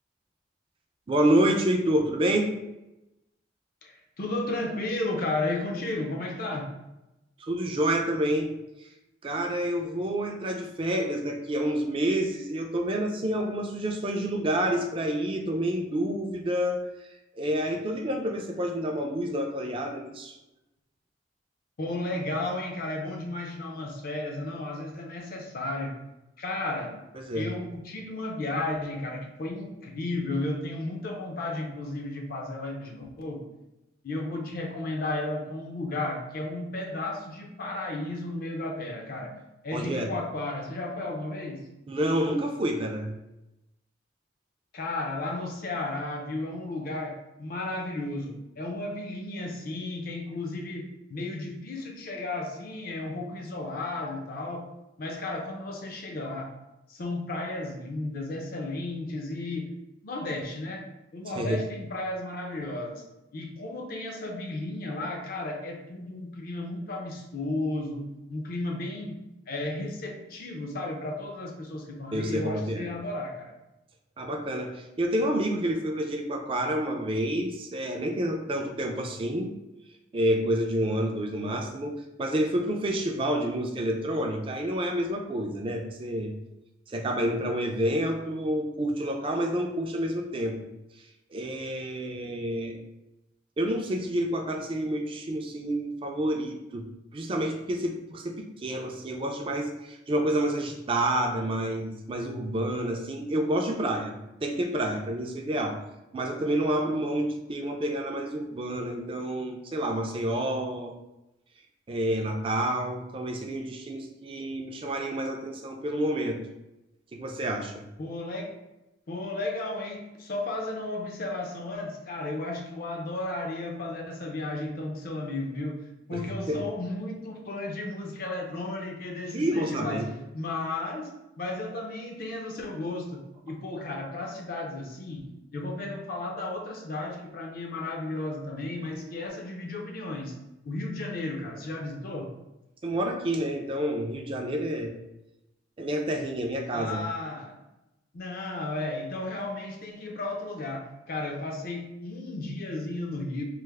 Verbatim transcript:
Boa noite, Heitor. Tudo bem? Tudo tranquilo, cara. E contigo, como é que tá? Tudo jóia também. Cara, eu vou entrar de férias daqui a uns meses e eu tô vendo assim algumas sugestões de lugares para ir, tô meio em dúvida. É, aí tô ligando para ver se você pode me dar uma luz, dar uma clareada nisso. Pô, legal, hein, cara? É bom demais tirar umas férias. Não, às vezes é necessário. Cara, Pois é. eu tive uma viagem, cara, que foi incrível. Eu tenho muita vontade, inclusive, de fazer ela de novo. E eu vou te recomendar ela para um lugar que é um pedaço de paraíso no meio da terra, cara. É Onde é? Jericoacoara. Você já foi alguma vez? Não, nunca fui, cara. Cara, lá no Ceará, viu? É um lugar maravilhoso. É uma vilinha assim, que é inclusive meio difícil de chegar assim, é um pouco isolado e tal. Mas, cara, quando você chega lá, são praias lindas, excelentes e Nordeste, né? O Nordeste tem praias maravilhosas. E como tem essa vilinha lá, cara, é tudo um clima muito amistoso, um clima bem é, receptivo, sabe, para todas as pessoas que estão Eu ali. sei Eu como acho é que que você ia é. adorar, cara. Ah, bacana. Eu tenho um amigo que ele foi para Jericoacoara uma vez, é, nem tem tanto tempo assim, é, coisa de um ano, dois no máximo, mas ele foi para um festival de música eletrônica, aí não é a mesma coisa, né? Porque você, você acaba indo para um evento, curte o local, mas não curte ao mesmo tempo. É, eu não sei se Jericoacoara seria o meu destino, assim, favorito, justamente porque ser, por ser pequeno, assim, eu gosto mais de uma coisa mais agitada, mais, mais urbana, assim. Eu gosto de praia, tem que ter praia, para mim isso é ideal. Mas eu também não abro mão de ter uma pegada mais urbana, então, sei lá, Maceió, é, Natal, talvez seriam destinos que me chamariam mais atenção pelo momento. O que que você acha? Pô, le- Pô, legal, hein? Só fazendo uma observação antes, cara, eu acho que eu adoraria fazer essa viagem então com seu amigo, viu? Porque eu sou muito fã de música eletrônica e desses Ih, bom festivais. saber. Mas, mas eu também entendo o seu gosto. E, pô, cara, para cidades assim, eu vou pe- falar da outra cidade que para mim é maravilhosa também, mas que essa divide opiniões. O Rio de Janeiro, cara, você já visitou? Eu moro aqui, né? Então, Rio de Janeiro é, é minha terrinha, minha casa. Ah, não, é. Então realmente tem que ir para outro lugar. Cara, eu passei um diazinho no Rio.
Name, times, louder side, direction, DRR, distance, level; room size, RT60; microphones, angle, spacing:
voice 1, 1.1-2.5 7.4-8.5 8.8-8.9 9.2-16.9 17.3-20.4 27.2-27.5 39.7-40.1 41.9-43.1 61.4-61.6 72.1-72.9 74.2-79.5 80.1-86.3 86.9-90.6 91.3-92.8 93.6-96.9 97.1-104.1 104.4-105.8 106.1-110.9 111.9-116.4 117.1-117.8 126.1-126.2 126.5-126.6 129.3-130.1 142.8-144.9 145.8-147.0, right 1 dB, 30° right, 3 dB, 0.3 m, -28 dB
voice 2, 3.8-6.8 21.8-26.0 26.4-27.0 27.3-33.5 34.0-39.4 39.6-41.7 44.7-54.7 55.0-56.5 56.9-59.7 60.0-60.9 61.1-63.0 63.3-69.2 69.5-73.5 118.0-118.6 119.1-133.2 133.5-140.4 140.6-142.3 146.7-147.6 148.1-153.4, left 2 dB, 50° left, 2 dB, 0.4 m, -34 dB
3.2 x 2.0 x 3.3 m, 0.94 s
head